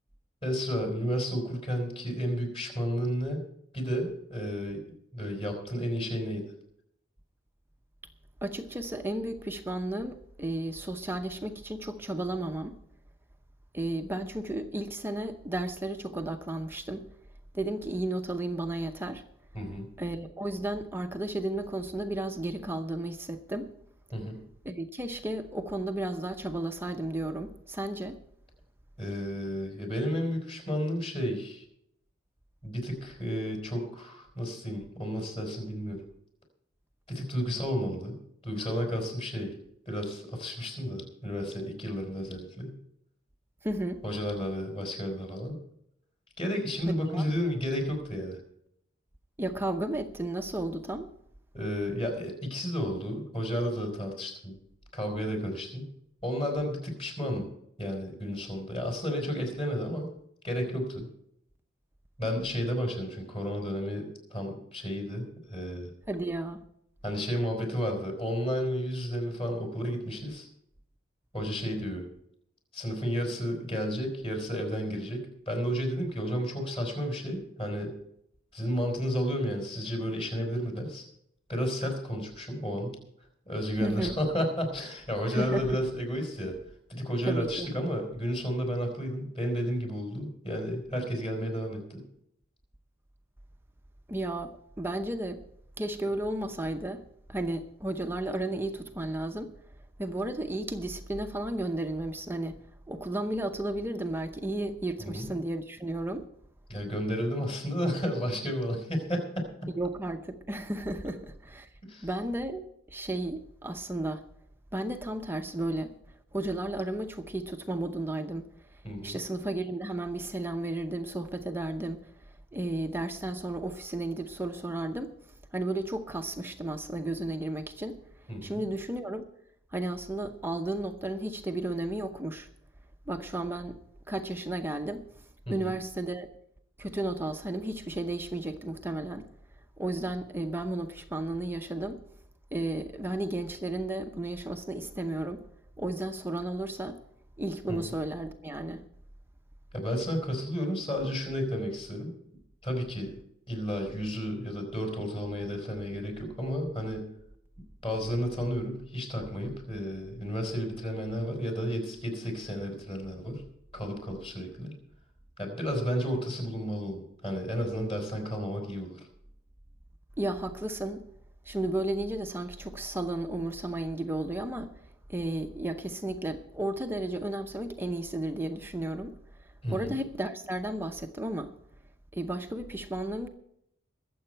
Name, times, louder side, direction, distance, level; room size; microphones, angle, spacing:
voice 1, 0.4-3.4 3.7-4.8 5.1-6.5 19.5-19.9 24.1-24.4 29.0-31.6 32.6-36.0 37.1-38.2 38.4-39.5 39.9-42.8 44.0-45.6 46.4-48.4 51.5-54.6 54.9-55.9 56.2-57.5 57.8-60.1 60.4-61.1 62.2-65.9 67.0-70.5 71.3-72.1 72.7-77.9 78.5-81.0 81.5-83.0 83.5-86.6 86.9-92.0 105.0-105.3 106.7-109.7 111.9-112.1 118.8-119.2 128.3-128.6 135.5-135.7 147.7-147.8 149.7-152.1 152.6-153.1 153.5-157.0 157.8-163.4 163.7-164.7 165.4-169.1 179.6-180.0, equal, 30° left, 4.5 m, -32 dB
voice 2, 8.4-12.8 13.7-17.1 17.5-19.2 20.0-23.7 24.6-28.2 43.6-44.0 46.8-47.3 49.4-51.1 66.1-66.6 83.8-84.2 85.3-85.8 87.3-87.7 94.1-95.4 95.8-97.0 97.3-99.5 100.0-102.6 102.9-106.3 109.8-111.7 112.0-114.3 114.7-116.0 116.3-122.1 122.5-125.1 125.5-128.0 128.4-129.2 129.7-132.5 133.1-133.8 134.1-135.1 135.5-136.3 136.8-139.3 139.8-142.0 142.5-145.4 145.8-147.0 147.4-148.9 170.2-171.0 171.4-174.8 175.1-179.2 179.4-181.5 182.1-183.3, right 1 dB, 10° right, 0.7 m, -33 dB
22.5 x 7.8 x 4.5 m
head